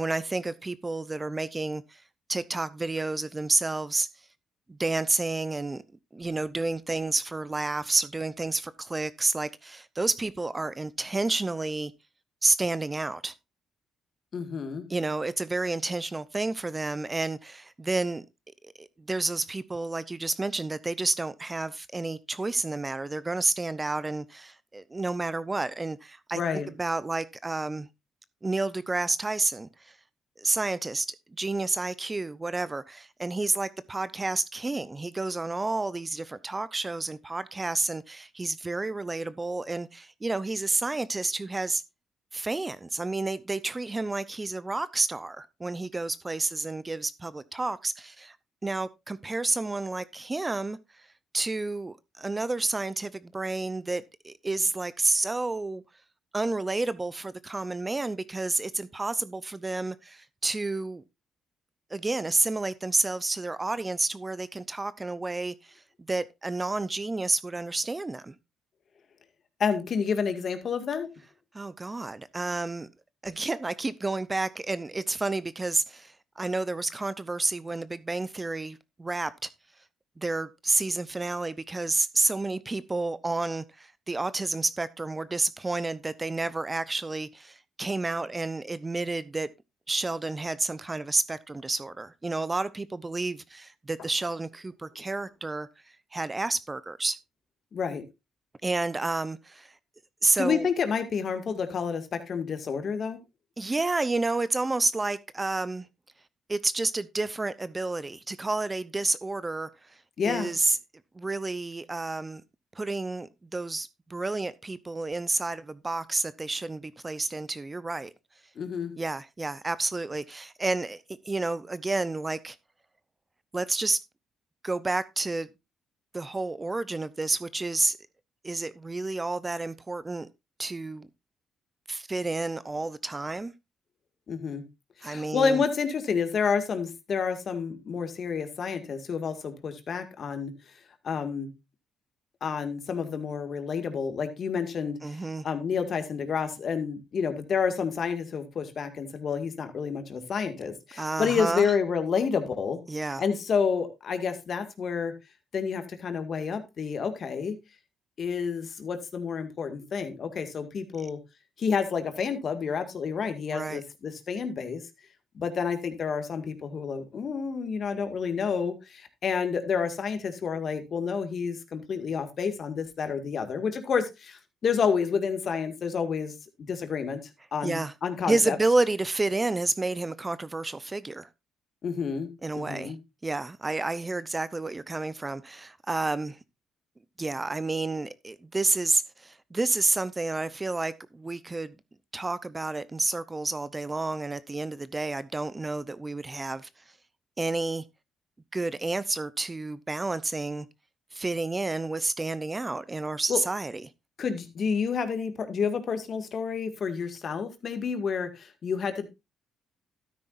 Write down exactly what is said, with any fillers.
When I think of people that are making TikTok videos of themselves dancing and, you know, doing things for laughs or doing things for clicks, like those people are intentionally standing out. Mhm. You know, it's a very intentional thing for them. And then i- there's those people, like you just mentioned, that they just don't have any choice in the matter. They're going to stand out and eh, no matter what. And I think Right. about like um, Neil deGrasse Tyson, scientist, genius I Q, whatever. And he's like the podcast king. He goes on all these different talk shows and podcasts, and he's very relatable. And, you know, he's a scientist who has fans. I mean, they, they treat him like he's a rock star when he goes places and gives public talks. Now, compare someone like him to another scientific brain that i- is like so unrelatable for the common man because it's impossible for them to, again, assimilate themselves to their audience to where they can talk in a way that a non-genius would understand them. Um, can you give an example of that? Oh God. Um, again, I keep going back, and it's funny because I know there was controversy when The Big Bang Theory wrapped their season finale because so many people on the autism spectrum were disappointed that they never actually came out and admitted that Sheldon had some kind of a spectrum disorder. You know, a lot of people believe that the Sheldon Cooper character had Asperger's. Right. And um, Do we so think it might be harmful to call it a spectrum disorder, though? yeah, you know, it's almost like um, it's just a different ability. To call it a disorder Yeah. is really um, putting those brilliant people inside of a box that they shouldn't be placed into. You're right. Mhm. Yeah, yeah, absolutely. And, y- you know, again, like, let's just go back to the whole origin of this, which is is it really all that important to fit in all the time? Mhm. I Well, and mean, what's interesting is there are some s there are some more serious scientists who have also pushed back on, um, on some of the more relatable like you mentioned, hmm um, Neil Tyson deGrasse, and, you know, but there are some scientists who have pushed back and said, "Well, he's not really much of a scientist," but he is uh-huh. very relatable, Yeah. and so I guess that's where then you have to kinda weigh up the, okay, is what's the more important thing? Okay, so people he has like a fan club, you're absolutely right. He has Right. this this fan base, but then I think there are some people who are like, "Ooh, you know, I don't really know." And there are scientists who are like, "Well, no, he's completely off base on this, that, or the other," which of course there's always within science, there's always disagreement on Yeah. on His concepts. ability to fit in has made him a controversial figure Mhm. in a way. Mhm. Yeah, I, I hear exactly what you're coming from. Um, yeah, I mean, i- this is this is something that I feel like we could talk about it in circles all day long, and at the end of the day, I don't know that we would have any good answer to balancing fitting in with standing out in our Well, society. Could do you have any per do you have a personal story for yourself maybe where you had to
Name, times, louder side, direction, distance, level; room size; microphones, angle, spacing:
voice 1, 0.0-2.0 2.3-4.1 4.7-5.8 6.1-11.9 12.4-13.3 14.9-18.2 18.6-26.4 26.7-27.9 28.4-30.0 30.4-41.8 42.3-48.4 48.6-51.1 51.3-55.8 56.3-61.0 61.9-65.8 66.1-68.4 71.5-72.9 73.2-79.5 80.2-89.5 89.9-95.7 96.1-97.2 98.6-99.7 100.2-100.7 103.6-105.9 106.5-110.8 111.1-112.4 112.7-118.1 119.0-122.6 123.5-124.0 124.6-125.5 126.1-128.0 128.4-130.3 130.6-131.1 131.9-133.5 135.0-135.6 145.0-145.5 151.0-151.7 152.9-153.2 161.0-161.1 163.5-163.8 177.6-177.9 178.2-181.3 182.4-182.9 183.2-186.4 187.2-191.8 192.1-196.7 197.4-197.8 198.5-200.7 201.1-203.8, right 3 dB, 20° right, 0.7 m, -30 dB
voice 2, 14.3-14.9 26.3-26.7 69.6-71.1 97.7-98.0 100.4-103.2 110.2-110.5 118.6-118.9 134.3-134.6 135.0-140.5 141.0-141.5 142.4-152.8 153.2-155.1 155.5-157.6 158.2-161.2 161.6-164.8 165.3-176.3 176.7-177.2 177.5-178.6 181.8-182.3 182.6-183.0 203.3-203.4 204.2-209.1, left 6 dB, 55° left, 2.0 m, -29 dB
12.5 x 9.7 x 2.6 m
cardioid pair, 90°, 0 cm